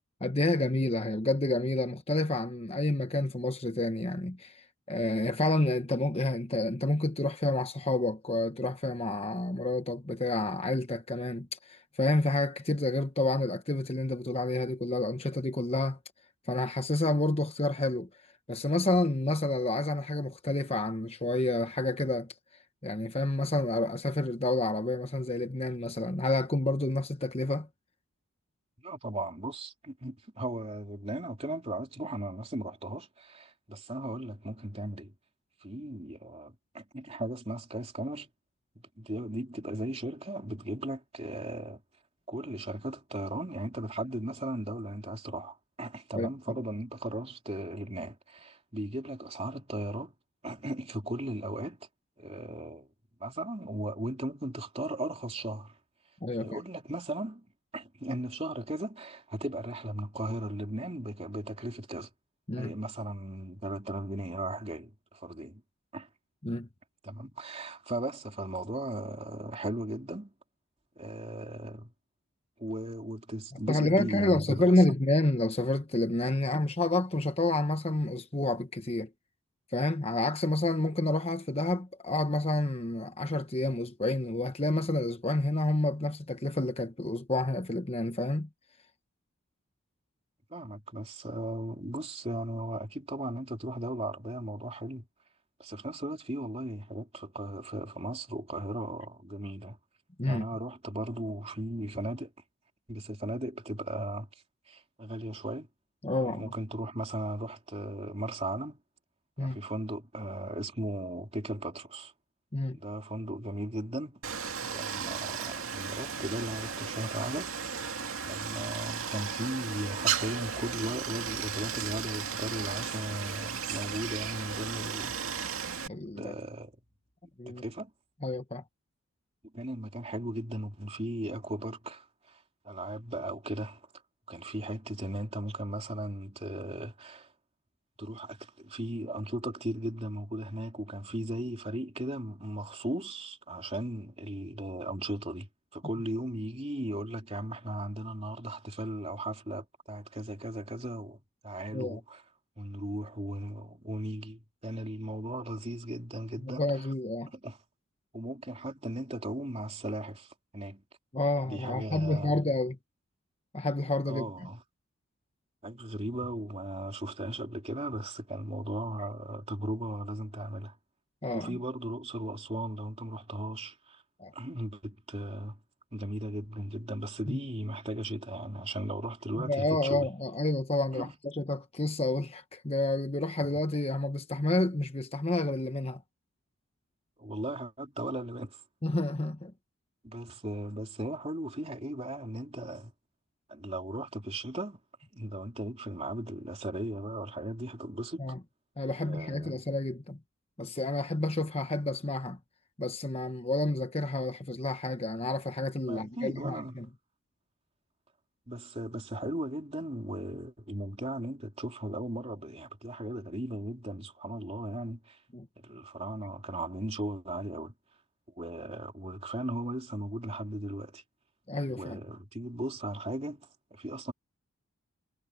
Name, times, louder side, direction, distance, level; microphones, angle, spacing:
voice 1, 0.2-16.0 16.5-18.1 18.5-22.3 22.8-27.7 46.2-46.3 56.2-56.6 62.5-62.7 66.4-66.7 73.7-79.1 79.7-88.5 100.2-100.4 106.0-106.5 109.4-109.6 112.5-112.8 125.9-126.3 127.4-127.6 128.2-128.6 151.7-152.0 156.4-157.3 161.1-162.8 163.5-164.5 171.2-171.6 174.2-174.3 177.3-177.4 179.4-186.0 188.8-189.5 198.2-198.4 198.8-200.2 200.6-202.4 202.8-206.9 215.3-215.5 221.5-222.0, left 2 dB, 25° left, 1.1 m, -29 dB
voice 2, 28.8-35.1 35.6-38.3 39.0-41.8 42.3-50.2 50.4-51.8 52.2-52.9 53.2-55.8 56.4-57.5 57.7-62.1 62.6-65.6 65.9-66.1 67.0-70.3 71.0-71.9 72.6-74.7 90.5-95.1 95.6-99.8 100.3-102.3 102.9-104.3 104.7-105.7 106.2-108.8 109.4-112.1 112.7-114.2 114.7-117.6 118.2-125.2 126.2-126.8 127.5-127.9 129.5-133.9 134.3-137.3 138.0-151.2 151.4-152.2 152.6-156.9 157.3-157.6 158.1-160.8 161.4-162.5 164.1-164.6 165.6-170.8 171.3-174.0 174.3-175.6 175.9-180.1 180.9-181.1 187.2-188.6 190.0-192.9 193.5-194.8 195.1-198.3 199.0-199.5 205.8-206.8 208.5-215.2 215.6-217.7 218.4-221.0 221.7-224.1, right 1 dB, 30° right, 3.7 m, -37 dB
Stream, 114.2-125.9, right 7 dB, 70° right, 2.3 m, -35 dB
sound 1, 126.6-127.3, equal, 50° left, 3.0 m, -57 dB
head